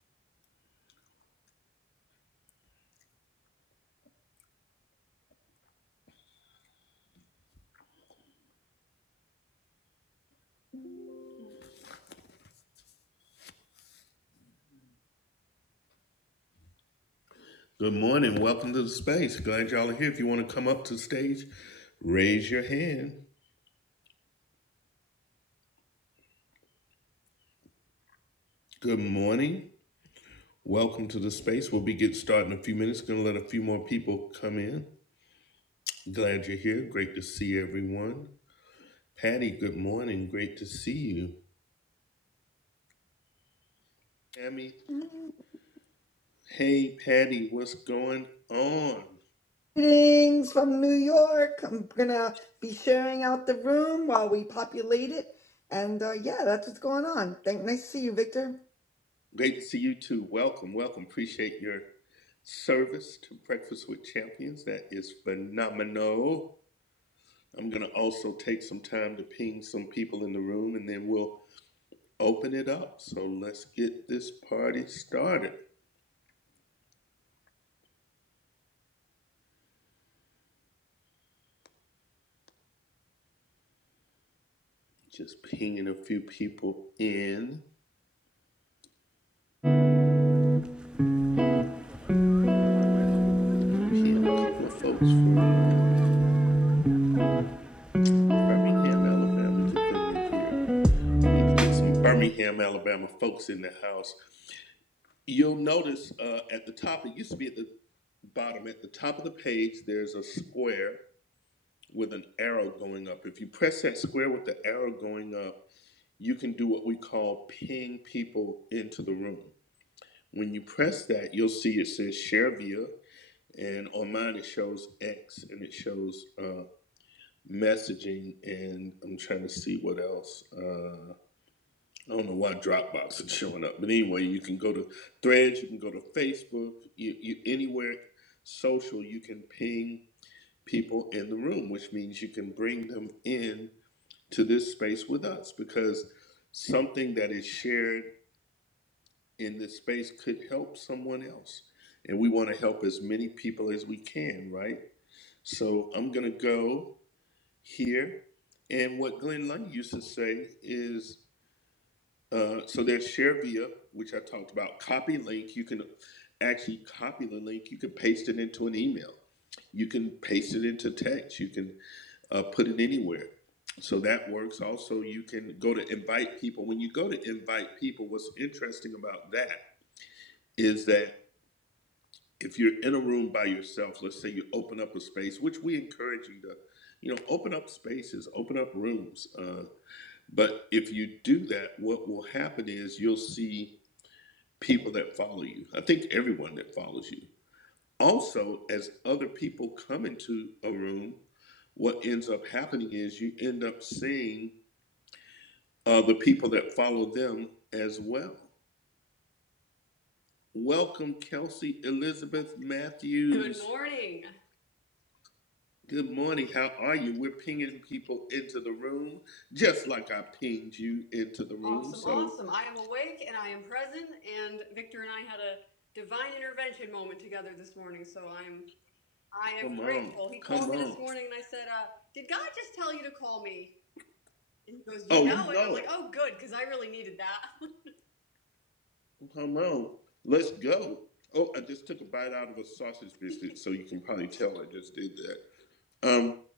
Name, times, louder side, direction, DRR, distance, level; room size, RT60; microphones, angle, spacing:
voice 1, 10.7-12.0 13.4-13.5 17.4-23.2 28.8-29.7 30.3-34.9 35.9-38.3 38.8-38.9 39.2-41.3 44.3-44.7 46.5-49.1 59.3-61.8 62.5-63.2 63.5-66.4 67.5-71.3 72.2-75.5 85.1-87.6 93.7-95.9 98.5-100.5 101.0-104.1 104.4-104.7 105.3-107.7 108.4-111.0 111.9-115.5 116.2-119.4 120.3-126.7 127.5-131.1 132.1-136.7 137.0-138.0 138.5-140.0 140.7-143.7 144.3-146.0 146.5-148.0 149.4-151.6 152.0-154.8 155.2-156.8 157.7-158.1 158.7-161.1 162.3-169.1 169.7-173.3 173.8-179.6 180.0-180.3 180.6-181.1 182.4-186.5 187.0-193.7 194.6-197.2 198.0-201.2 201.8-204.5 205.3-205.5 205.9-207.5 207.7-208.5 210.5-213.5 215.9-222.3 229.6-230.1 230.4-230.9 235.1-235.8 239.3-239.9 240.2-241.0 241.3-245.4 246.0-246.3, left 2 dB, 70° left, 8 dB, 1.8 m, -31 dB
voice 2, 44.9-45.3 49.8-52.3 52.6-55.3 55.7-58.6, left 1 dB, 15° left, 10 dB, 0.6 m, -26 dB
sound 1, 89.6-102.3, right 1 dB, 5° right, 1.0 m, -23 dB
voice 3, 213.3-214.4 221.6-225.6 226.0-228.7 229.3-231.9 232.1-233.7 234.7-237.9 243.3-243.6 244.3-244.4, left 4 dB, 85° left, 9 dB, 1.7 m, -36 dB
20.0 x 10.0 x 6.0 m, 0.43 s
head